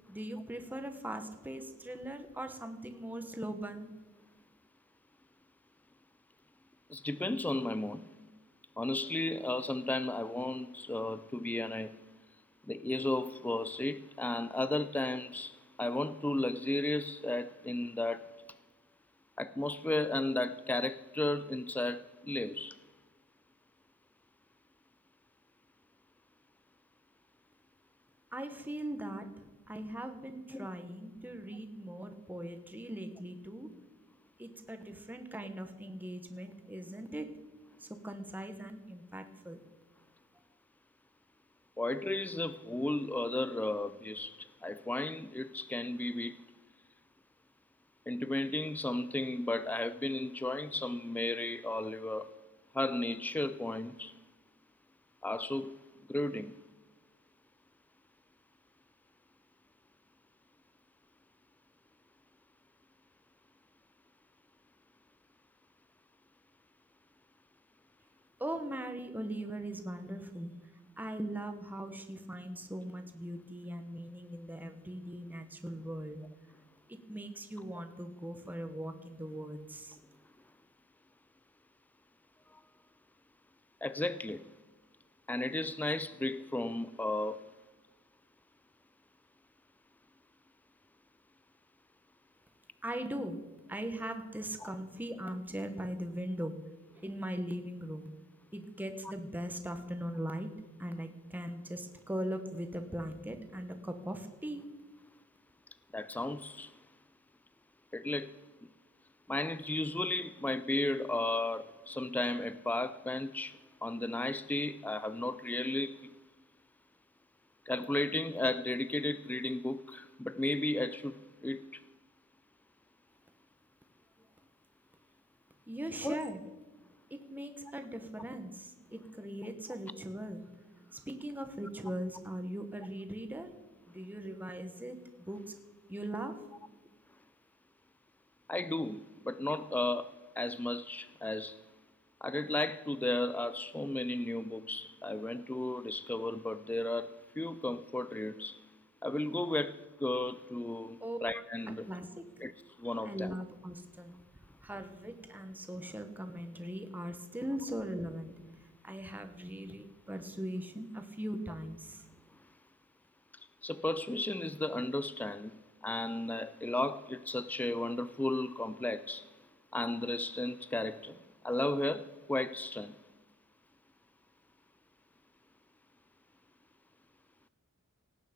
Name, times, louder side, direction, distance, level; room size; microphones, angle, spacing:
voice 1, 0.1-3.9 28.3-33.7 34.4-37.3 37.8-39.6 68.4-70.5 71.0-76.2 76.9-80.0 92.8-93.4 93.7-96.6 96.9-98.1 98.5-100.5 100.8-104.7 125.7-126.4 127.1-130.4 130.9-133.5 133.8-135.5 135.9-136.4 151.0-151.2 151.7-152.2 153.0-154.1 154.6-162.0, right 1 dB, 10° right, 1.1 m, -40 dB
voice 2, 6.9-8.0 8.8-12.0 12.7-18.2 19.4-22.8 30.5-30.7 41.8-46.4 48.1-52.3 52.7-54.1 55.2-55.7 56.1-56.5 83.8-84.4 85.3-87.4 94.6-94.7 105.9-106.7 107.9-108.3 109.3-113.6 113.8-116.0 117.7-121.6 126.0-126.2 138.5-141.6 142.2-148.6 149.0-151.9 152.4-152.5 152.8-153.3 163.6-165.6 165.8-169.2 169.7-171.2 171.4-172.9, left 2 dB, 5° left, 0.3 m, -34 dB
17.5 x 9.2 x 5.1 m
head